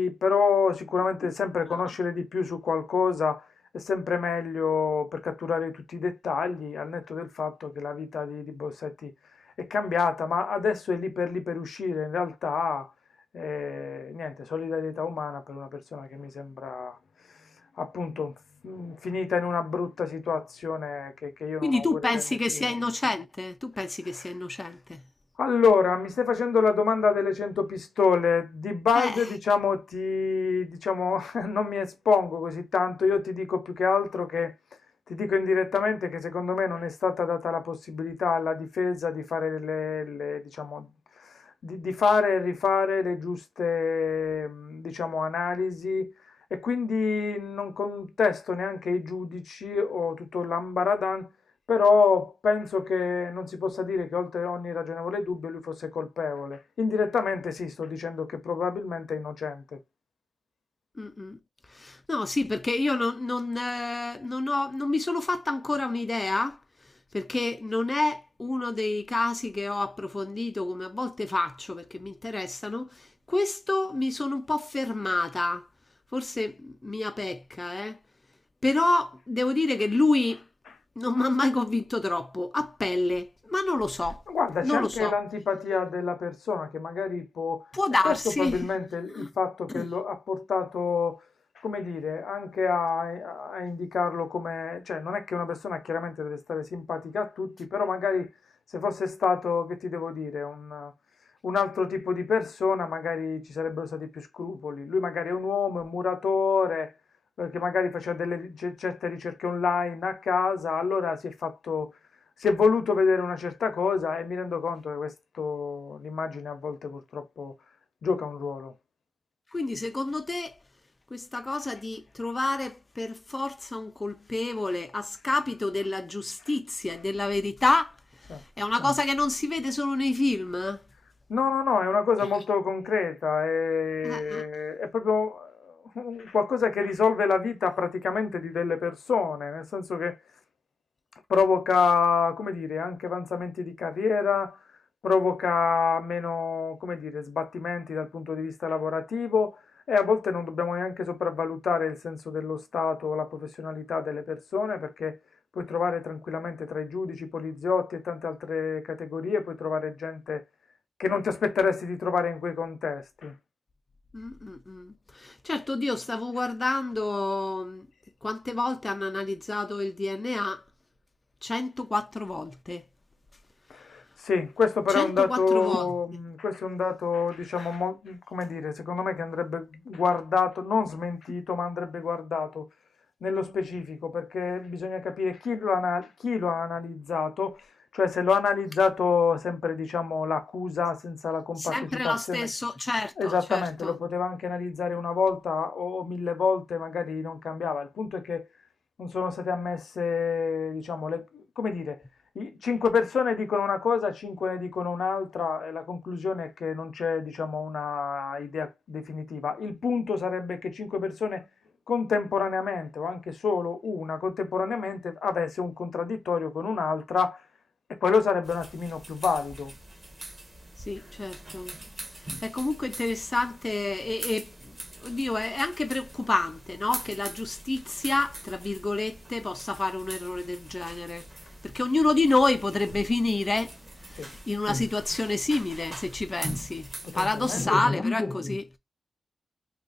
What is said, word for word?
però sicuramente sempre conoscere di più su qualcosa è sempre meglio per catturare tutti i dettagli, al netto del fatto che la vita di, di Bossetti è cambiata, ma adesso è lì per lì per uscire, in realtà eh, niente, solidarietà umana per una persona che mi sembra appunto finita in una brutta situazione che, che io quindi non tu pensi che sia innocente? Tu pensi che sia innocente? Allora, mi stai facendo la domanda delle cento pistole. Di base, eh. diciamo, ti, diciamo, non mi espongo così tanto. Io ti dico più che altro che, ti dico indirettamente che secondo me non è stata data la possibilità alla difesa di fare le, le diciamo, di, di fare e rifare le giuste, diciamo, analisi, e quindi non contesto neanche i giudici o tutto l'ambaradan. Però penso che non si possa dire che oltre ogni ragionevole dubbio lui fosse colpevole. Indirettamente sì, sto dicendo che probabilmente è innocente. Mm-mm. No, sì, perché io non, non, eh, non, ho, non mi sono fatta ancora un'idea, perché non è uno dei casi che ho approfondito come a volte faccio perché mi interessano. Questo mi sono un po' fermata, forse mia pecca, eh? Però devo dire che lui non mi ha mai convinto troppo, a pelle, ma non lo so. Guarda, c'è anche so. l'antipatia della persona che magari può... Può darsi. Probabilmente il fatto che lo ha portato, come dire, anche a, a indicarlo come... Cioè, non è che una persona chiaramente deve stare simpatica a tutti, però magari se fosse stato, che ti devo dire, un, un altro tipo di persona, magari ci sarebbero stati più scrupoli. Lui magari è un uomo, è un muratore, che magari faceva delle certe ricerche online a casa, allora si è fatto, si è voluto vedere una certa cosa, e mi rendo conto che questo, l'immagine a volte purtroppo gioca un ruolo. Quindi secondo te questa cosa di trovare per forza un colpevole a scapito della giustizia e della verità sì, è una sì. cosa che non si vede solo nei film? No, no, no, è una cosa molto concreta, è, è proprio qualcosa che risolve la vita praticamente di delle persone, nel senso che provoca, come dire, anche avanzamenti di carriera, provoca meno, come dire, sbattimenti dal punto di vista lavorativo, e a volte non dobbiamo neanche sopravvalutare il senso dello Stato o la professionalità delle persone, perché puoi trovare tranquillamente tra i giudici, i poliziotti e tante altre categorie, puoi trovare gente che non ti aspetteresti di trovare in quei contesti. Mm-mm. Certo, io stavo guardando quante volte hanno analizzato il D N A, centoquattro volte. Sì, questo però è un dato, questo è un dato, diciamo, mo, come dire, secondo me che andrebbe guardato, non smentito, ma andrebbe guardato nello specifico, perché bisogna capire chi lo, anal- chi lo ha analizzato. Cioè se lo ha analizzato sempre, diciamo, l'accusa senza la compartecipazione. Sempre lo stesso, certo. Esattamente, certo. Lo poteva anche analizzare una volta o mille volte, magari non cambiava. Il punto è che non sono state ammesse, diciamo, le, come dire, cinque persone dicono una cosa, cinque ne dicono un'altra, e la conclusione è che non c'è, diciamo, una idea definitiva. Il punto sarebbe che cinque persone contemporaneamente, o anche solo una contemporaneamente, avesse un contraddittorio con un'altra, e quello sarebbe un attimino più valido. Sì, certo. È comunque interessante e, e oddio, è anche preoccupante, no? Che la giustizia, tra virgolette, possa fare un errore del genere. Perché ognuno di noi potrebbe finire sì. in una situazione simile, se ci pensi. Paradossale, però è così.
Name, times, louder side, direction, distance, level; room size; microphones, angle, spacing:
voice 1, 0.0-3.5 3.7-9.1 9.6-12.9 13.3-17.0 17.8-18.3 18.6-22.2 22.5-22.6 24.1-24.3 25.4-34.5 35.1-40.9 41.2-46.1 46.5-51.3 51.7-59.8 84.3-87.7 88.0-91.2 91.6-98.3 98.7-100.9 101.4-106.9 107.4-111.9 112.4-117.5 118.0-118.7 128.3-128.4 131.3-140.2 141.3-144.6 145.0-149.6 149.9-155.2 155.5-160.4 161.0-163.3 173.7-182.7 183.2-187.6 187.9-192.5 193.2-198.4 199.0-202.0 202.4-211.5 211.9-217.4 218.0-219.7 234.2-234.3 237.0-237.8, left 5 dB, 80° left, 0.6 m, -28 dB
voice 2, 21.6-25.0 29.0-29.2 61.0-61.4 61.7-66.6 67.1-75.7 76.1-78.0 78.6-80.4 81.0-84.2 84.6-85.1 87.7-88.6 89.1-89.3 89.7-89.8 119.5-120.6 121.1-127.9 128.3-130.8 134.0-134.4 164.1-167.9 168.2-170.6 171.4-172.8 175.0-175.9 191.6-193.9 220.9-221.7 222.3-224.7 225.0-231.3 231.6-233.8 234.0-236.9 237.1-238.7, left 2 dB, 20° left, 0.3 m, -28 dB
sound 1, 218.4-237.7, right 1 dB, 25° right, 1.2 m, -42 dB
2.8 x 2.5 x 3.8 m
wide cardioid pair, 175°, 0 cm